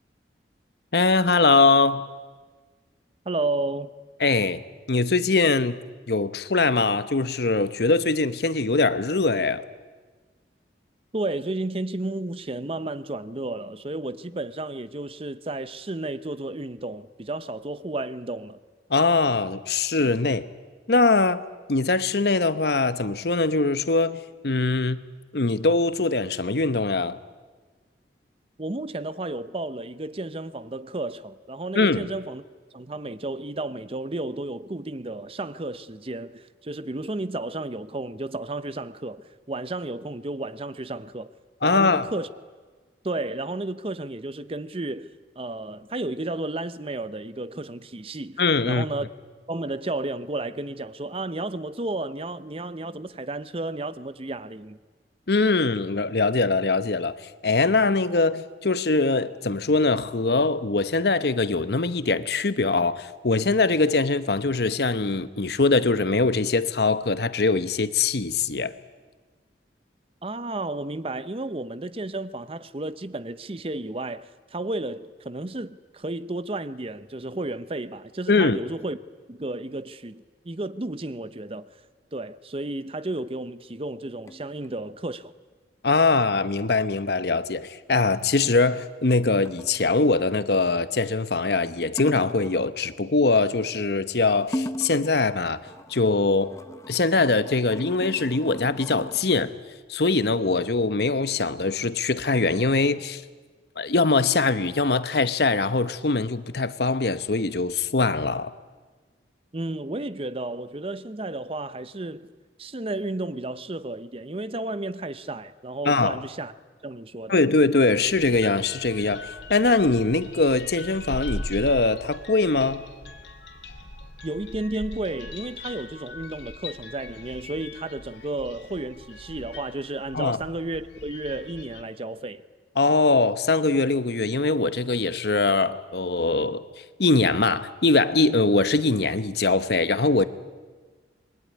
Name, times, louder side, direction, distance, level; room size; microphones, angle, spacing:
voice 1, 0.9-2.1 4.2-4.6 4.9-5.8 6.1-9.6 18.9-20.5 20.9-21.4 21.7-25.0 25.3-27.2 31.7-32.1 41.6-42.1 48.4-48.8 55.3-57.2 57.4-68.7 78.3-78.6 85.8-95.6 95.9-96.5 96.9-99.5 99.9-103.2 103.8-108.5 115.8-116.2 117.3-122.9 130.1-130.4 132.8-136.6 137.0-140.3, left 3 dB, 60° left, 0.9 m, -22 dB
voice 2, 3.3-3.9 11.1-18.6 28.6-32.4 32.7-41.3 41.6-42.3 43.0-45.1 45.4-49.1 49.5-54.8 70.2-79.0 79.3-81.7 82.1-85.3 109.5-112.3 112.6-116.5 116.8-117.4 124.2-132.4, right 2 dB, 30° right, 0.7 m, -32 dB
sound 1, 83.1-83.2 84.3-84.7 86.7-86.9 87.1-87.2 89.5-90.0 92.0-92.8 94.5-95.2 95.5-99.2, left 1 dB, 15° left, 0.8 m, -37 dB
sound 2, 117.9-131.8, left 2 dB, 80° left, 2.8 m, -40 dB
26.5 x 22.0 x 9.6 m
head